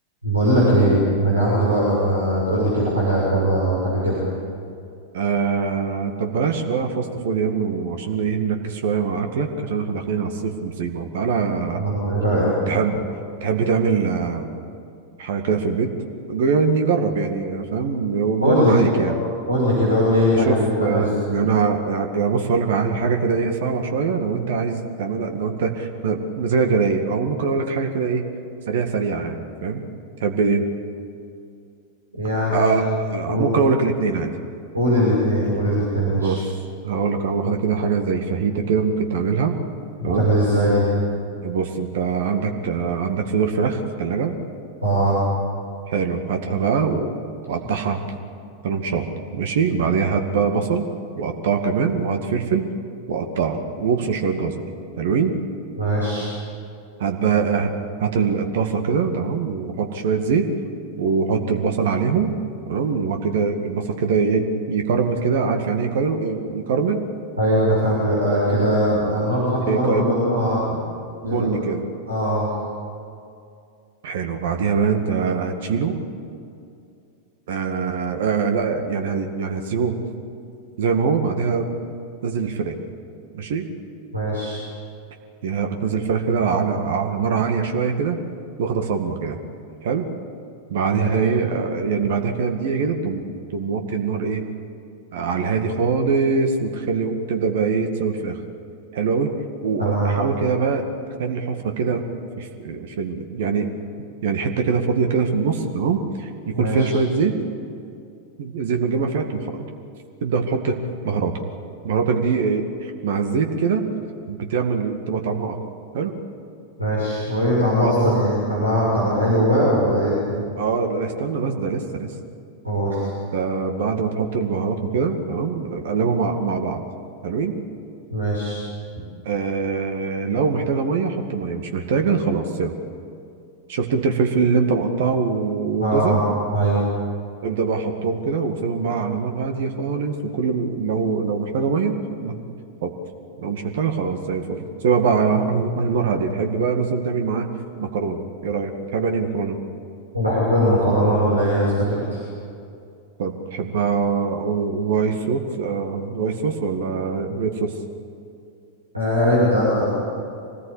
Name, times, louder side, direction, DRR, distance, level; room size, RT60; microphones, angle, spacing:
voice 1, 0.2-4.1 11.8-12.5 18.4-19.1 19.5-21.2 32.2-32.8 33.2-33.4 34.7-36.3 40.0-40.9 44.8-45.2 55.8-56.3 67.4-70.6 71.2-71.5 72.1-72.5 84.1-84.6 91.0-91.1 99.8-100.2 106.5-106.9 116.8-120.4 122.6-123.1 128.1-128.6 135.8-136.2 136.5-136.8 150.1-152.2 158.9-159.8, equal, 85° right, -6 dB, 6.7 m, -20 dB
voice 2, 5.1-11.8 12.7-13.0 13.4-14.5 15.2-15.9 16.2-19.2 20.3-28.3 28.7-29.8 30.2-30.7 32.5-32.8 33.1-34.3 36.2-36.4 36.8-39.6 40.0-40.3 41.4-44.3 45.9-47.2 47.5-48.0 48.6-49.1 49.3-50.9 51.2-52.7 53.1-54.6 55.0-55.3 57.0-57.7 58.0-60.5 61.0-62.4 62.7-67.0 69.7-70.3 71.2-71.8 74.0-76.0 77.5-79.9 80.8-81.7 82.2-82.8 83.3-83.7 85.4-88.2 88.6-89.4 89.8-90.1 90.7-93.3 93.5-94.4 95.1-98.4 98.9-99.3 99.6-100.8 101.2-102.0 102.4-103.7 104.2-107.4 108.4-109.7 110.2-111.3 111.8-113.9 114.3-115.6 115.9-116.1 117.8-118.2 120.6-122.1 123.3-126.8 127.2-127.6 129.2-132.7 133.7-136.2 137.4-142.4 142.8-142.9 143.4-147.5 147.8-149.6 153.2-157.7, right 5 dB, 55° right, 5 dB, 2.0 m, -23 dB
26.0 x 19.5 x 8.5 m, 2.4 s
figure-of-eight pair, 90°, 0 cm